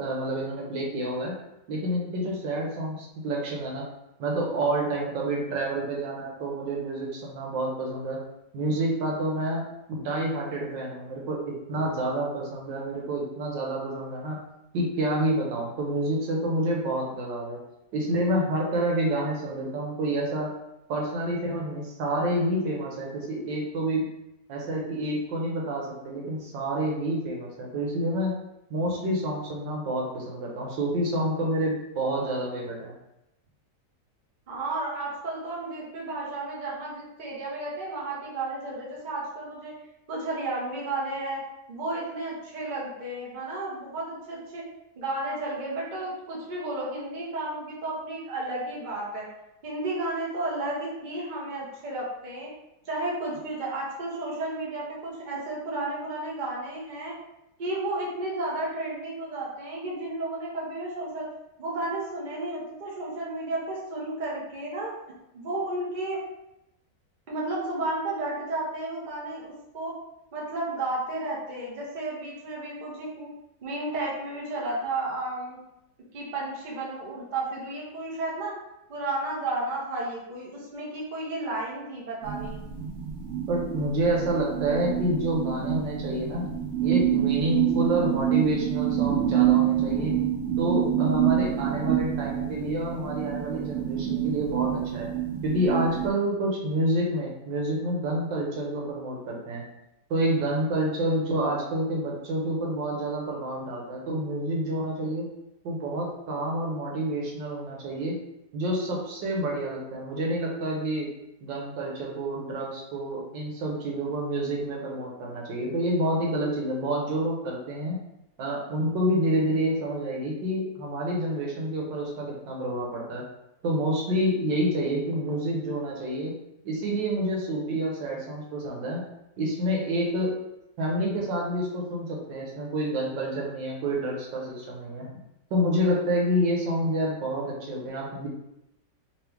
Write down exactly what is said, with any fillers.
मतलब इन्होंने प्ले किया हुआ है, लेकिन इनके जो सैड सॉन्ग्स की कलेक्शन है ना, मैं तो ऑल टाइम कभी ट्रैवल पे जाना है तो मुझे म्यूजिक सुनना बहुत पसंद है। म्यूजिक का तो मैं डाई हार्टेड फैन हूँ, मेरे को इतना ज़्यादा पसंद है, मेरे को इतना ज़्यादा पसंद है ना कि क्या ही बताऊँ। तो म्यूजिक से तो मुझे बहुत लगाव है, इसलिए मैं हर तरह के गाने सुन लेता हूँ। कोई ऐसा पर्सनली फेमस नहीं, सारे ही फेमस है, किसी एक को भी ऐसा है कि एक को नहीं बता सकते, लेकिन सारे ही फेमस है। तो इसलिए मैं मोस्टली सॉन्ग सुनना बहुत पसंद करता हूँ। सूफी सॉन्ग तो मेरे बहुत ज्यादा फेवरेट है। हाँ, और आजकल तो हम जिस भी भाषा में, जहाँ जिस एरिया में रहते हैं वहां के गाने चल रहे हैं। जैसे आजकल मुझे कुछ हरियाणवी गाने हैं, वो इतने अच्छे लगते हैं, है ना, बहुत अच्छे अच्छे गाने चल गए। बट कुछ भी बोलो, हिंदी गानों की तो अपनी एक अलग ही बात है। हिंदी गाने तो अलग ही हमें अच्छे लगते हैं, चाहे कुछ भी हो जाए। आजकल सोशल मीडिया पे कुछ ऐसे पुराने पुराने गाने हैं कि वो इतने ज्यादा ट्रेंडिंग हो जाते हैं कि जिन लोगों ने कभी भी सोशल वो गाने सुने नहीं होते, तो सोशल मीडिया पे सुन करके ना वो उनके मतलब जुबान पर रट जाते हैं वो गाने, उसको मतलब गाते रहते हैं। जैसे बीच में भी कुछ एक मीम टाइप में भी चला था, अम, कि पंछी बनूं उड़ता फिरूं, ये कोई शायद ना पुराना गाना था, ये कोई उसमें की कोई ये लाइन थी, पता नहीं। बट मुझे ऐसा लगता है कि जो गाने होने चाहिए ना, ये मीनिंगफुल और मोटिवेशनल सॉन्ग ज़्यादा होने चाहिए। तो हमारे आने वाले टाइम के लिए और हमारी आने वाली जनरेशन के लिए बहुत अच्छा है, क्योंकि आजकल कुछ म्यूजिक में म्यूजिक में गन कल्चर को प्रमोट करते हैं। तो एक गन कल्चर जो आजकल के बच्चों के ऊपर बहुत ज़्यादा प्रभाव डालता है। तो म्यूजिक जो होना चाहिए वो बहुत काम और मोटिवेशनल होना चाहिए, जो सबसे बढ़िया लगता है। मुझे नहीं लगता कि गन कल्चर को, ड्रग्स को, इन सब चीज़ों को म्यूजिक में प्रमोट करना चाहिए। तो ये बहुत ही गलत चीज़ है। बहुत जो लोग करते हैं अ, उनको भी धीरे धीरे ये समझ आएगी कि हमारी जनरेशन के ऊपर उसका कितना प्रभाव पड़ता है। तो मोस्टली यही चाहिए कि म्यूजिक जो होना चाहिए, इसीलिए मुझे सूफी और सैड सॉन्ग्स पसंद है। इसमें एक फैमिली के साथ भी इसको सुन सकते हैं, इसमें कोई गन कल्चर नहीं है, कोई ड्रग्स का सिस्टम नहीं है। तो मुझे लगता है कि ये सॉन्ग यार बहुत अच्छे होते हैं। आप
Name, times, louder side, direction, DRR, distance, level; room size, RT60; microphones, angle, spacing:
voice 1, 0.0-1.3 1.7-3.9 4.2-8.2 8.5-9.6 9.9-14.4 14.7-17.6 17.9-20.5 20.9-24.1 24.5-28.3 28.7-33.0 83.5-86.4 86.8-90.2 90.6-95.1 95.4-99.6 100.1-105.2 105.6-108.2 108.5-111.1 111.4-118.0 118.4-123.2 123.6-126.3 126.7-129.0 129.4-130.3 130.8-135.1 135.5-138.3, right 1 dB, 85° right, -1 dB, 1.6 m, -28 dB
voice 2, 34.5-39.7 40.1-41.4 41.7-44.6 45.0-49.3 49.6-52.5 52.8-57.2 57.6-61.3 61.6-64.9 65.3-66.2 67.3-69.9 70.3-73.3 73.6-75.6 76.1-78.5 78.9-82.7, right 2 dB, 35° right, -4 dB, 0.8 m, -32 dB
sound 1, 82.2-96.1, right 11 dB, 65° right, 0.7 m, -27 dB
3.3 x 3.0 x 3.4 m, 0.89 s
omnidirectional pair, 1.9 m